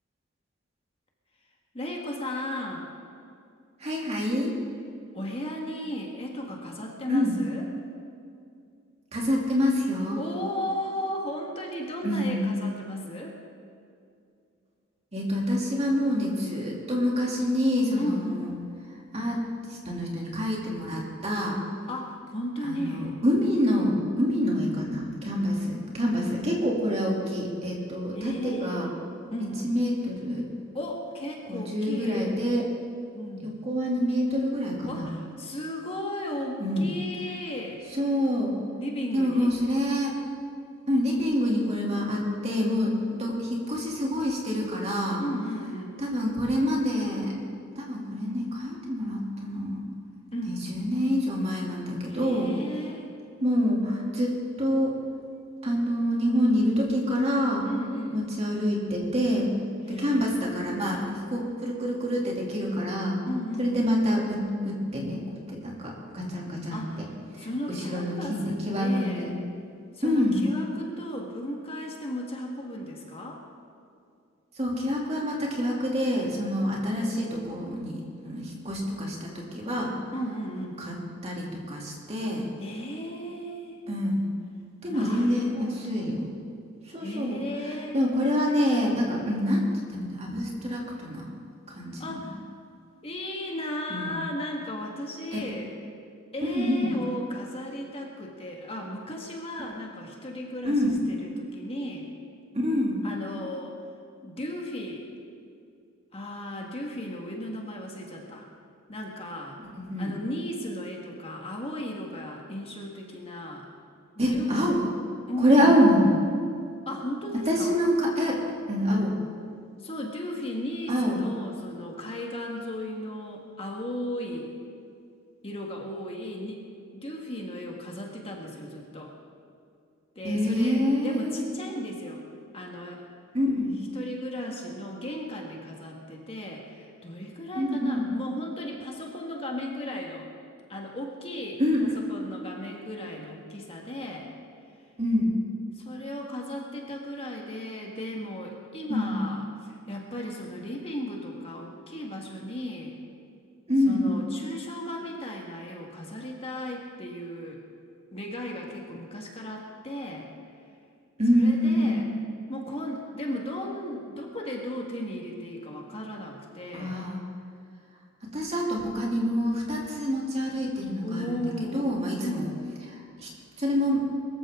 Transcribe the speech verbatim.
れいこさん、はいはい。お部屋に絵とか飾ってうん。ます？飾ってますよ。おー、本当にどんな絵うん。飾ってます？えっと、私はもうね、ずっと昔に、そうん。の、アーティストの人に描いてもらった、あ、本当に。あの、海の、海の絵かな。キャンバス、キャンバス。結構これは大きい。えっと、え縦がー、うんういちん。メートルお、結構大ごじゅうぐらいきい。で、うん。横はにメートルぐらいかわ、な。すごい大うん。きい。そう。リビングに？でももうそれ、うん、リビングにこれはあって、もうど引っ越しすごいしてるから、うんうん多分これまで、多分これね、書いてもらったの、うん。うん。ね、じゅうねん以上前なんだけど、へえ。もうずっと、あの、日本にいる時からうんうん。持ち歩いてて、で、キャンバスだから、まあ、こう、くるくるくるってできるから、うんうんそれでうん。またう打ってね、こうやってなんか、ガチャンガチャンあ、って、そのキャ後ろの木ンバスっに木枠で、て、その木うん。枠と分解して持ち運ぶんですか？そう、木枠はまた木枠で、その新しいところにあの引っ越しとかした時はうんうんうん。買ったりとかして、えうん。でー、も全然なるほど。安いよ。そうそう。へえ。でもこれはね、なんか、うん、なんて言ったらいいんだ、アブストラクトな感じあ、の。いいなあ。うん。なんかえ、私、うんうん。絵を飾りたくて、あ、昔はなんか一人暮らししうん。てる時に、うん。あの、デューフィー、あー、デューフィーの上の名前忘れちゃった。なんか、あの、うん。ニースの絵とか、青い色が印象的な、え、デューフ、青、うん。これ青なの？あ、本当ですか？私のか、え、うん、青。そう、デューフィー、ニース青。の、その海岸沿いの青い色が多いに、デューフィーの絵を飾ってたんですよ、ずっと。へで、それ、でもちっちゃえ。いんですよ。あの、うん。一人暮らしの玄関に飾ってて、どれぐらうんいかな、もう本当にパソコンの画面ぐらいの、あの大きいうん。うんパソコンの画面ぐらいの大きさで、うん。それを飾ってたぐらいで、でもうん今やっぱりそのリビングとか大きい場所にうん。その抽象画みたいな絵を飾りたいっていう願いが結構昔からあって、うんうそれん。でもうこんでもどんどこでどう手に入れていいかわからなくて。ああ、私あと他にもふたつ持ち歩いてるのおがあるんだけど、まあ、いつも、お、ひそれも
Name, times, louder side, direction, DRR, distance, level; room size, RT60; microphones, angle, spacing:
voice 1, 1.7-2.9 5.1-7.7 10.1-13.4 17.9-18.5 21.9-23.1 28.1-28.8 29.3-29.7 30.7-32.3 33.1-33.5 34.9-37.8 38.8-39.5 45.2-46.0 50.3-50.6 52.1-53.1 57.6-58.2 59.8-60.4 63.2-63.9 66.7-67.0 67.4-69.3 69.9-73.4 80.1-80.8 82.6-83.8 84.9-86.3 87.0-88.0 92.0-92.4 93.0-95.7 96.3-102.1 103.0-103.8 104.2-105.1 106.1-108.5 108.9-109.6 110.0-113.7 114.1-114.7 115.3-115.8 116.9-117.8 119.8-124.5 125.4-126.6 126.9-129.1 130.2-132.2 132.5-133.0 133.9-140.3 140.7-141.6 142.1-144.3 145.8-152.9 153.9-157.6 158.1-160.3 161.3-162.1 162.5-167.0 171.0-171.9 172.2-172.5, left 1 dB, 30° left, 0 dB, 1.7 m, -35 dB
voice 2, 3.8-4.5 7.1-7.3 9.1-10.2 12.0-12.5 15.1-18.5 19.1-19.4 19.7-21.6 22.6-28.9 29.6-30.5 31.5-32.7 33.4-35.1 36.6-36.9 37.9-38.5 39.1-40.1 40.9-42.9 43.2-45.2 46.0-47.3 47.8-49.8 50.4-52.5 53.4-54.9 55.6-57.7 58.1-59.5 59.9-63.2 63.6-66.8 67.4-67.5 67.9-69.3 70.0-70.4 74.6-79.9 80.8-80.9 81.2-82.5 83.9-84.2 84.8-86.2 86.9-87.4 87.9-89.6 89.9-91.3 91.7-92.2 93.9-94.1 95.3-95.4 96.4-97.0 100.6-101.0 102.5-103.0 109.7-110.1 114.2-114.9 115.4-116.1 117.5-118.4 118.7-119.1 120.9-121.2 130.2-131.5 133.3-133.8 137.6-138.1 141.6-141.9 145.0-145.3 148.9-149.2 153.7-154.1 161.2-162.1 166.7-167.2 168.2-171.4 171.7-172.5 172.9-173.3 173.6-174.1, equal, 30° right, -2 dB, 2.9 m, -26 dB
22.5 x 14.0 x 3.8 m, 2.4 s
head